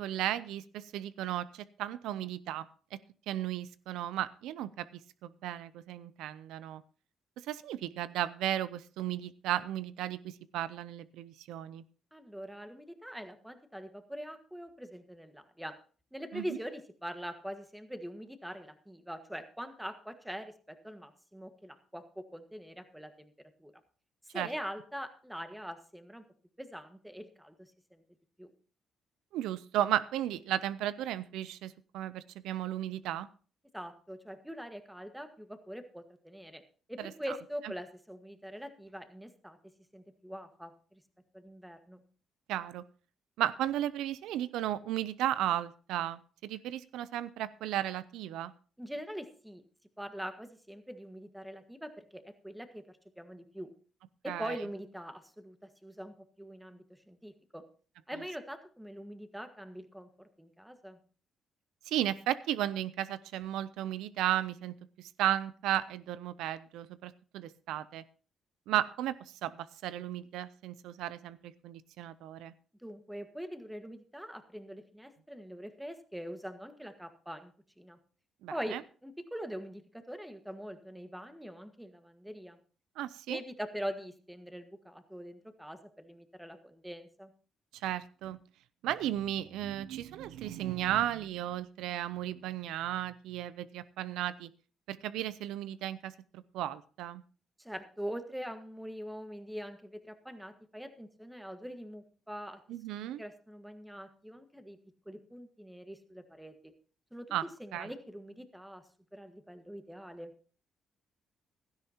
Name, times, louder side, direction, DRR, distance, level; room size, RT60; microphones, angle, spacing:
voice 1, 0.0-3.0 3.3-4.9 5.2-6.8 7.4-11.8 16.3-16.4 24.3-24.5 29.3-33.3 37.0-37.1 37.6-37.7 42.5-42.8 43.4-48.5 54.3-54.6 61.9-68.0 68.7-72.5 78.4-78.8 83.0-83.4 87.7-88.4 88.8-94.5 94.9-97.2 102.7-103.2 107.3-107.4 107.7-107.9, right 12 dB, 90° right, 16 dB, 0.5 m, -35 dB
voice 2, 12.1-15.7 16.1-23.3 23.6-23.7 24.3-26.2 26.6-28.0 28.4-28.5 33.7-36.6 36.9-41.0 41.3-42.0 48.8-49.6 50.0-53.7 54.2-57.6 58.1-61.0 72.8-78.0 78.5-82.6 83.3-87.3 97.6-102.6 103.2-104.8 105.0-106.7 107.1-108.8 109.1-110.3, equal, 5° right, 8 dB, 1.5 m, -43 dB
16.0 x 12.5 x 2.9 m, 0.39 s
cardioid pair, 90°, 0 cm